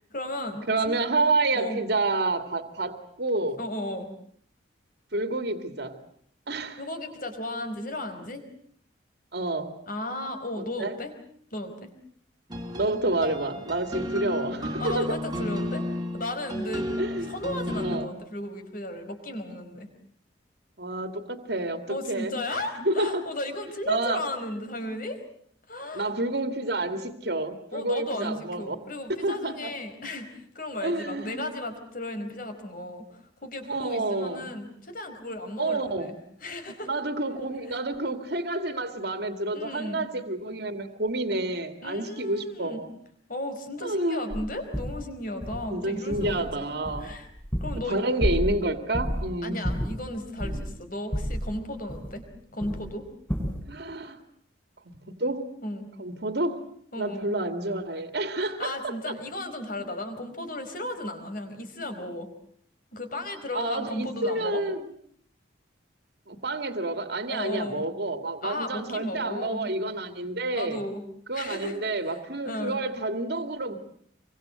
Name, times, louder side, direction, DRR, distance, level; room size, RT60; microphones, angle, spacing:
voice 1, 0.1-1.0 1.5-1.8 3.6-4.1 6.8-8.4 9.9-11.1 11.5-11.9 14.8-15.8 16.1-16.9 17.3-19.9 21.9-25.2 25.7-26.1 27.7-33.1 33.4-36.9 37.7-37.8 39.5-40.1 41.8-42.8 43.3-46.7 47.0-47.3 47.6-48.0 49.4-52.2 52.5-53.1 55.6-55.9 56.9-57.3 58.4-62.3 62.9-64.6 67.3-67.8 68.4-69.7 70.5-71.0 71.3-72.1 72.4-72.8, left 1 dB, 45° left, 7 dB, 4.6 m, -35 dB
voice 2, 0.7-3.6 5.1-6.0 6.5-6.8 9.3-9.7 10.6-10.9 12.7-15.2 17.0-17.3 17.8-18.1 20.8-23.3 23.9-24.2 25.9-28.8 29.2-29.7 30.8-31.6 33.7-34.5 35.6-36.1 36.9-42.9 43.8-44.5 45.7-47.1 47.8-49.6 50.4-50.7 53.6-54.2 55.2-55.4 56.0-56.6 56.9-59.1 63.5-64.9 66.3-70.8 71.3-73.7, right 2 dB, 55° right, 8 dB, 2.3 m, -29 dB
sound 1, 12.5-18.1, left 1 dB, 20° right, 2.4 m, -33 dB
sound 2, 44.3-44.4 44.7-45.0 45.4-45.7 46.1-46.5 46.9-47.9 48.2-48.7 48.9-49.3 49.6-50.7 51.1-52.3 52.6-52.9 53.3-53.6, equal, 10° left, 6.4 m, -30 dB
26.5 x 23.5 x 7.8 m, 0.62 s
head